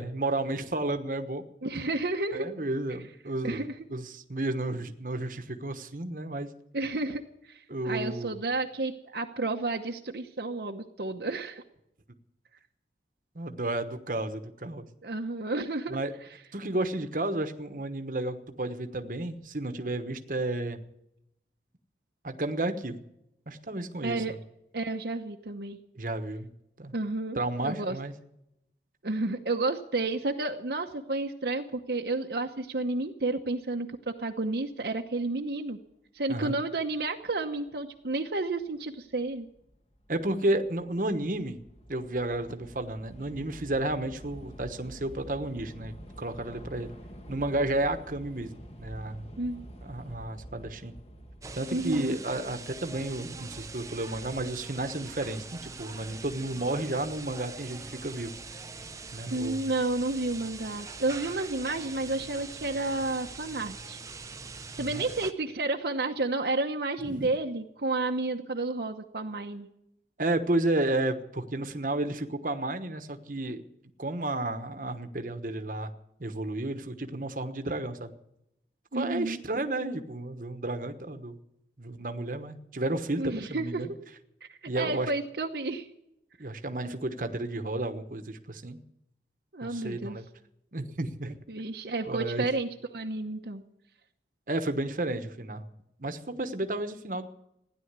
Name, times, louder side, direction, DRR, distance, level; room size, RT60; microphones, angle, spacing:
voice 1, 0.0-1.4 2.3-3.6 3.9-6.5 7.7-8.3 13.3-14.9 15.9-16.1 16.5-20.8 22.2-23.0 23.5-24.4 26.0-26.5 26.8-26.9 27.3-28.1 36.3-36.5 40.1-41.6 41.9-46.9 47.3-49.3 49.8-50.9 51.5-58.3 59.1-59.6 64.8-65.0 67.0-67.3 70.2-73.6 74.0-75.9 76.2-78.1 78.9-81.4 81.8-83.9 84.7-85.1 86.4-88.8 89.6-90.2 90.7-91.3 92.1-92.5 94.5-95.7 96.0-97.3, right 2 dB, 50° right, 8 dB, 1.2 m, -32 dB
voice 2, 1.6-2.5 3.4-3.8 6.7-11.6 15.0-16.0 24.0-24.3 24.7-25.8 26.9-28.0 29.0-35.8 36.1-39.5 49.4-49.6 51.7-52.2 59.3-64.0 64.8-69.7 78.9-79.4 83.2-83.8 84.4-85.9 89.5-90.2 91.5-93.6, right 2 dB, 65° right, 3 dB, 1.0 m, -31 dB
Train / Subway metro underground, 37.7-37.8 38.6-38.8 39.1-51.7, equal, 35° left, 1.4 m, -47 dB
sound 1, 51.4-65.3, right 4 dB, 20° right, 0.7 m, -43 dB
16.0 x 10.5 x 8.2 m, 0.81 s
head